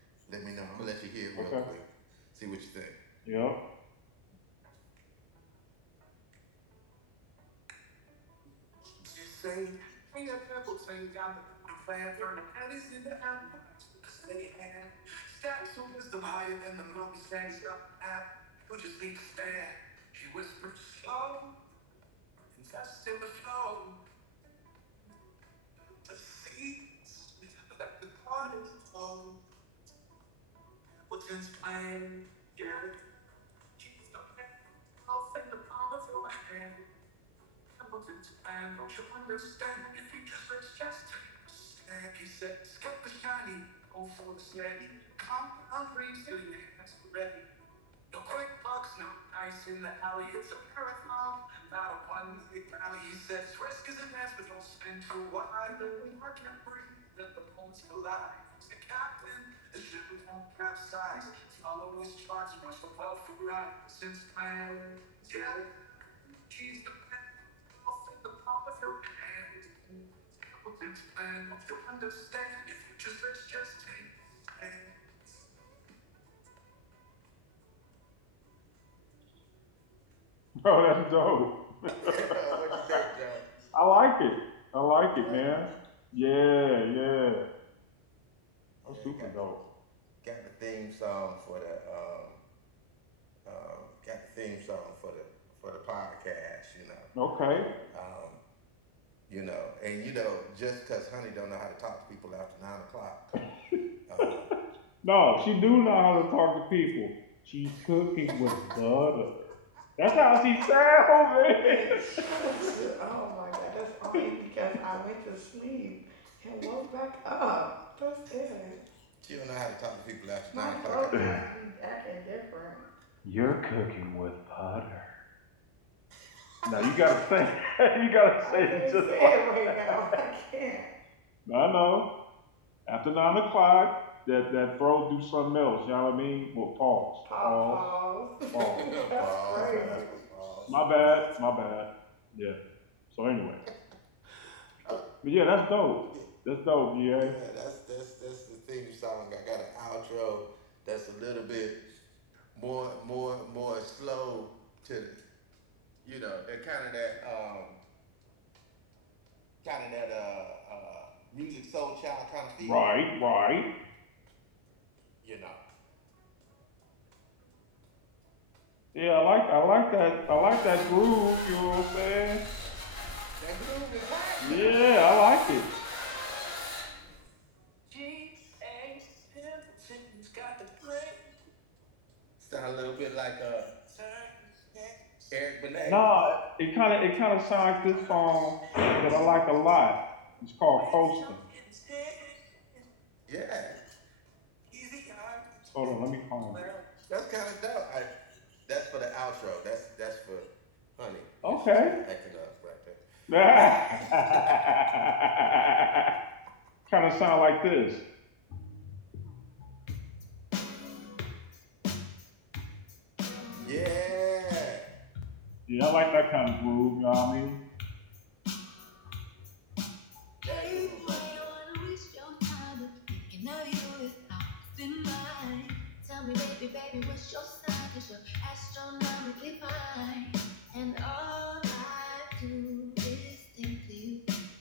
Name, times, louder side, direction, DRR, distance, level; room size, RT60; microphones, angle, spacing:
voice 1, 0.3-1.8 2.3-2.9 4.6-4.8 5.4-5.5 6.0-6.1 6.9-7.0 7.4-7.5 8.1-8.2 8.7-18.3 18.7-21.8 22.4-24.0 24.4-24.6 25.0-25.5 25.8-29.4 29.9-30.2 30.5-32.3 32.6-36.9 37.4-43.7 43.9-47.8 48.1-76.0 76.3-77.1 79.1-79.4 79.9-80.3 81.9-83.4 85.1-85.6 88.8-89.3 90.2-92.4 93.4-95.3 95.6-97.1 97.9-98.4 99.3-103.2 104.1-104.4 107.6-107.9 108.5-108.8 109.7-109.8 112.6-112.9 116.2-116.9 118.3-118.6 119.2-121.1 126.1-127.5 138.4-140.7 141.1-141.3 143.6-143.7 144.2-145.0 146.1-146.3 147.2-150.5 150.9-152.0 152.3-154.5 154.8-155.2 156.0-157.8 159.6-162.8 165.2-165.6 166.1-166.2 173.4-174.9 176.9-177.0 177.5-178.3 178.6-181.4 182.4-186.3 187.6-189.2 190.8-192.9 193.3-194.2 194.7-196.0 196.5-198.1 198.7-200.5 201.0-204.0 204.5-204.6 213.5-214.9 220.4-221.6, right 6 dB, 85° right, 4 dB, 0.9 m, -41 dB
voice 2, 80.6-81.5 81.8-82.1 82.7-83.0 83.7-84.4 84.7-85.7 86.1-87.5 88.9-89.6 97.1-97.9 103.3-103.8 104.2-104.6 105.0-107.1 107.5-109.5 110.0-112.0 114.1-114.2 121.1-121.5 122.8-122.9 123.2-125.2 126.7-129.3 129.9-130.2 131.5-132.0 132.9-133.9 134.3-137.1 137.4-137.8 138.5-138.8 139.6-140.0 140.7-141.9 142.3-142.6 143.2-143.6 145.2-146.0 146.5-147.3 162.6-163.6 168.9-172.4 174.4-175.7 185.9-190.0 190.4-191.4 195.7-196.6 201.4-202.0 203.3-206.2 206.9-208.0 208.6-208.8 209.1-210.1 210.5-211.3 211.8-212.0 212.5-212.6 213.2-213.7 214.5-214.6 215.7-217.9 218.5-218.9 219.8-219.9 220.4-224.5 224.8-234.4, left 5 dB, 75° left, 4 dB, 0.9 m, -26 dB
voice 3, 111.5-118.8 120.5-122.8 128.4-130.9 137.3-139.2 139.5-140.2, right 3 dB, 55° right, 0 dB, 0.5 m, -33 dB
sound 1, 170.2-177.2, left 2 dB, 40° left, 0.7 m, -39 dB
4.8 x 2.4 x 3.6 m, 0.81 s
omnidirectional pair, 1.2 m